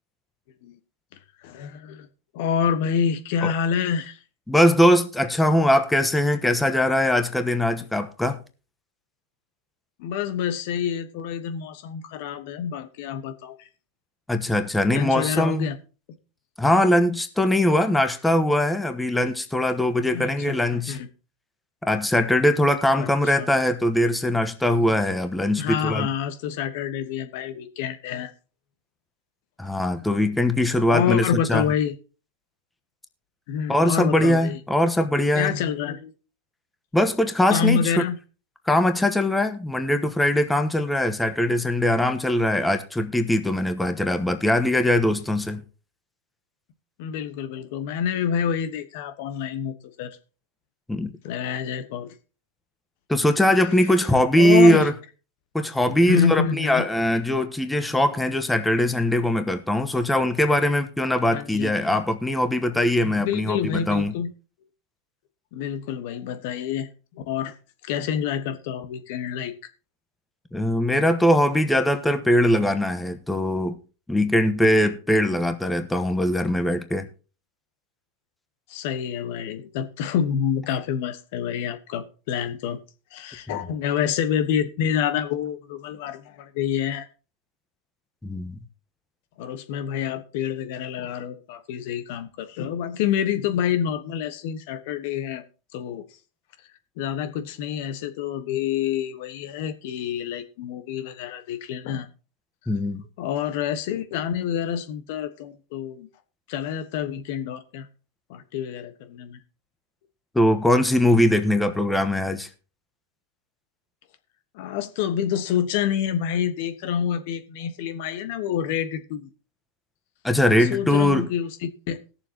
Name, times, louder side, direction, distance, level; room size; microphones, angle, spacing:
voice 1, 1.4-2.1 2.3-4.2 10.0-13.7 14.9-15.8 20.1-21.1 23.0-23.6 25.6-28.3 30.9-31.9 33.5-34.6 35.3-36.1 37.5-38.2 47.0-50.2 51.2-52.2 53.8-54.0 54.4-54.9 56.0-56.9 61.3-62.0 63.0-64.3 65.5-67.5 67.8-69.5 78.7-82.8 83.1-87.1 89.4-95.4 95.7-96.0 97.0-102.1 103.2-106.1 106.5-107.9 108.3-109.4 114.5-119.3 120.4-122.0, left 8 dB, 65° left, 1.2 m, -27 dB
voice 2, 4.5-8.4 14.3-15.7 16.6-21.0 21.8-26.1 29.6-31.6 33.7-35.6 36.9-38.0 38.7-45.6 50.9-51.1 53.1-54.9 55.5-64.1 70.5-73.8 74.1-77.1 88.2-88.6 102.7-103.0 110.3-112.5 120.2-121.3, left 1 dB, 5° left, 1.2 m, -21 dB
19.5 x 7.2 x 2.9 m
hypercardioid pair, 105°, 0 cm